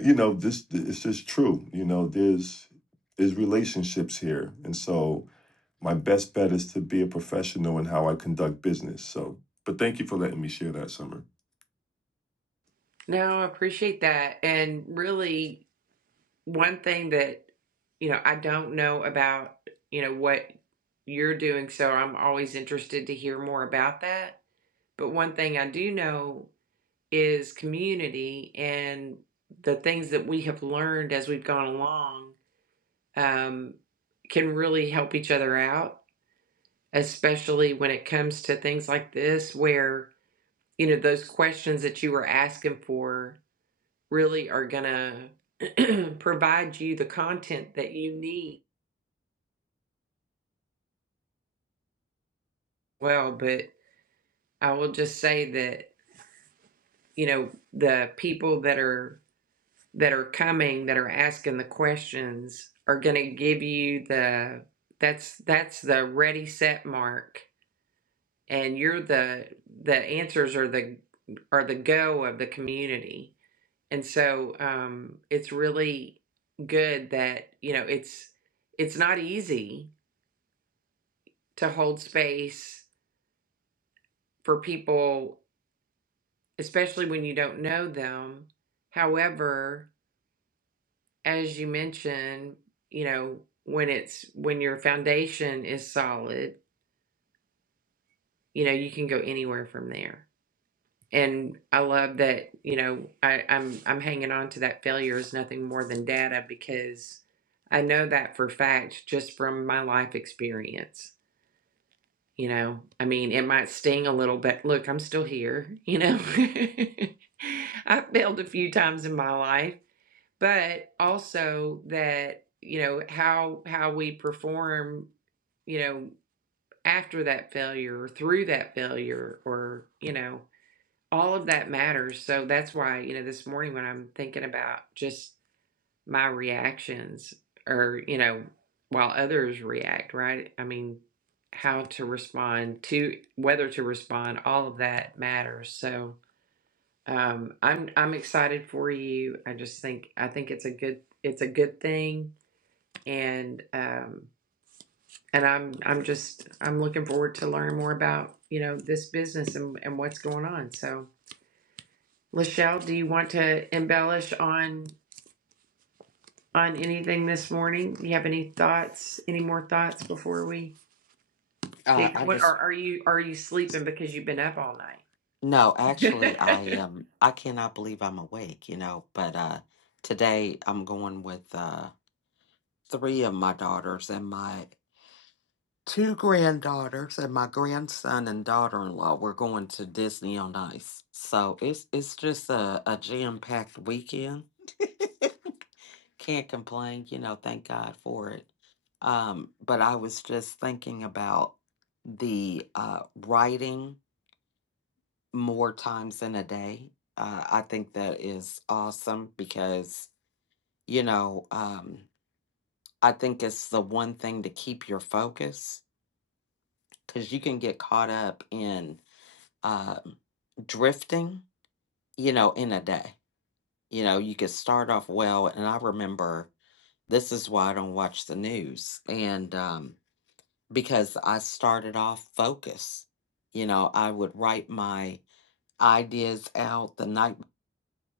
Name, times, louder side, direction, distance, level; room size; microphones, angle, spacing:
voice 1, 0.0-2.6 3.2-5.2 5.8-9.4 9.7-11.2, equal, 5° left, 0.7 m, -27 dB
voice 2, 13.1-15.6 16.5-17.4 18.0-19.5 19.9-20.5 21.1-24.4 25.0-26.5 27.1-29.2 29.6-32.3 33.2-33.8 34.3-36.0 36.9-40.1 40.8-43.3 44.1-45.3 45.6-48.6 53.0-53.7 54.6-55.9 57.2-59.2 59.9-64.6 65.0-67.4 68.5-71.0 71.3-73.3 73.9-76.1 76.6-78.3 78.8-79.9 81.6-82.8 84.5-85.3 86.6-88.4 88.9-89.8 91.2-92.5 92.9-96.6 98.5-100.2 101.1-107.2 107.7-111.1 112.4-117.1 117.4-119.8 120.4-125.1 125.7-126.1 126.8-130.4 131.1-135.3 136.1-137.3 137.7-138.5 138.9-141.0 141.5-146.1 147.1-152.3 153.1-154.2 155.3-156.3 156.6-161.1 162.3-164.9 166.5-170.7 172.0-175.0 176.0-176.8, right 6 dB, 50° right, 0.4 m, -27 dB
voice 3, 171.9-172.4 175.4-176.9 177.2-179.6 180.0-181.9 182.9-184.6 185.9-190.8 191.2-194.4 194.8-195.3 195.8-195.9 196.2-198.4 199.0-201.5 202.0-203.9 205.3-206.9 207.2-209.9 210.9-212.0 213.0-215.8 217.1-219.0 219.6-220.0 220.7-221.4 222.2-223.0 223.9-226.4 227.1-229.9 230.7-233.0 233.5-235.2 235.8-237.4, left 6 dB, 75° left, 0.4 m, -28 dB
4.5 x 3.1 x 3.4 m
head